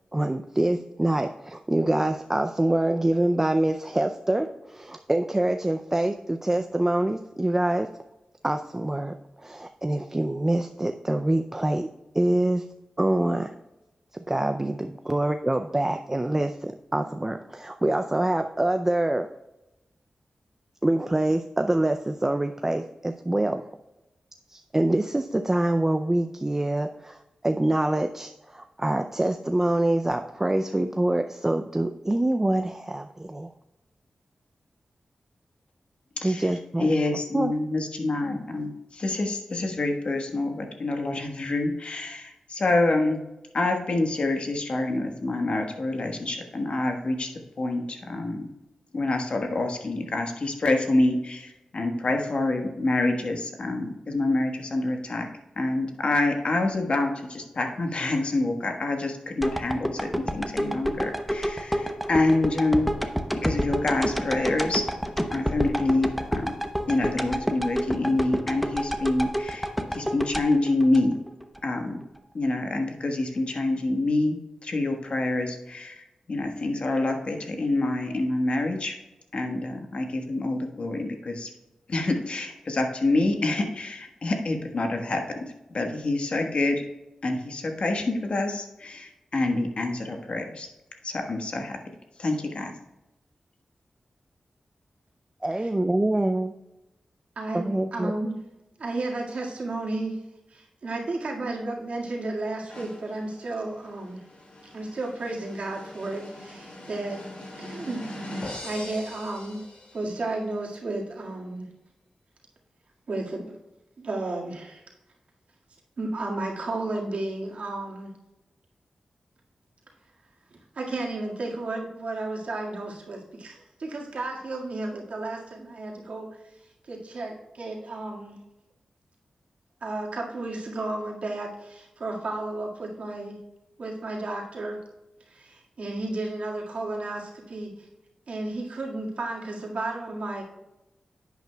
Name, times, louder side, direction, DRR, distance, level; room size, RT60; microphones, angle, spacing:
voice 1, 0.1-7.9 8.4-11.9 12.1-12.6 13.0-13.6 14.1-19.3 20.8-23.7 24.5-33.5 36.2-37.0 37.3-37.5 95.4-96.5 97.5-98.1, right 1 dB, 20° right, 6 dB, 0.4 m, -25 dB
voice 2, 36.2-36.5 36.8-43.2 43.5-47.3 47.6-48.5 48.9-55.3 55.6-62.9 63.4-64.8 65.3-66.5 66.9-71.1 71.6-72.0 72.3-74.4 74.6-78.9 79.3-81.5 81.9-85.4 85.7-86.8 87.2-90.7 91.0-91.7 92.2-92.7, left 2 dB, 60° left, 3 dB, 1.3 m, -27 dB
sound 1, 59.4-71.6 72.0-72.1, equal, ahead, 0.8 m, -29 dB
voice 3, 97.4-98.3 98.8-100.2 100.5-104.2 104.7-107.2 107.6-108.0 108.6-109.6 109.9-111.7 113.1-113.6 114.0-114.8 116.0-118.1 120.7-126.3 126.8-128.4 129.8-133.4 133.8-134.8 135.3-137.7 138.3-140.4, right 2 dB, 70° right, -2 dB, 1.9 m, -33 dB
sound 2, 102.7-110.3, left 1 dB, 85° left, 2.3 m, -42 dB
10.5 x 8.2 x 2.3 m, 0.96 s
cardioid pair, 70°, 2 cm